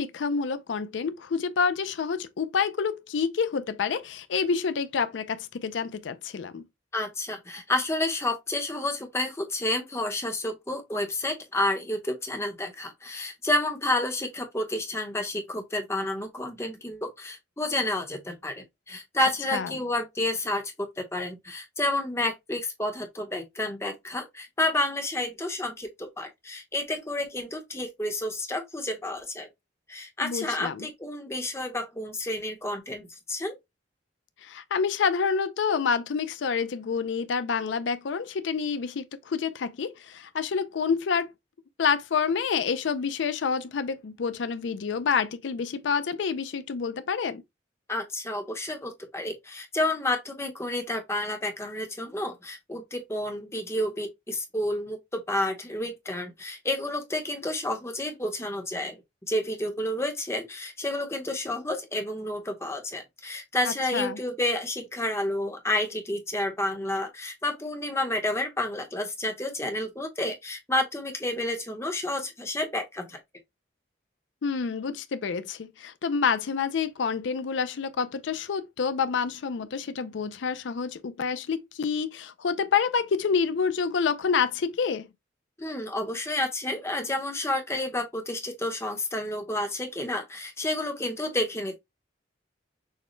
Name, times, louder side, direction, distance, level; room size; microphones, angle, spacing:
voice 1, 0.0-6.6 19.5-19.7 30.2-30.9 34.4-41.3 41.8-47.4 63.7-64.2 74.4-85.1, left 6 dB, 75° left, 0.4 m, -28 dB
voice 2, 6.9-20.6 21.0-29.5 29.9-33.6 47.9-59.0 59.3-73.2 85.6-91.8, left 1 dB, 15° left, 0.8 m, -30 dB
6.4 x 2.2 x 3.1 m
head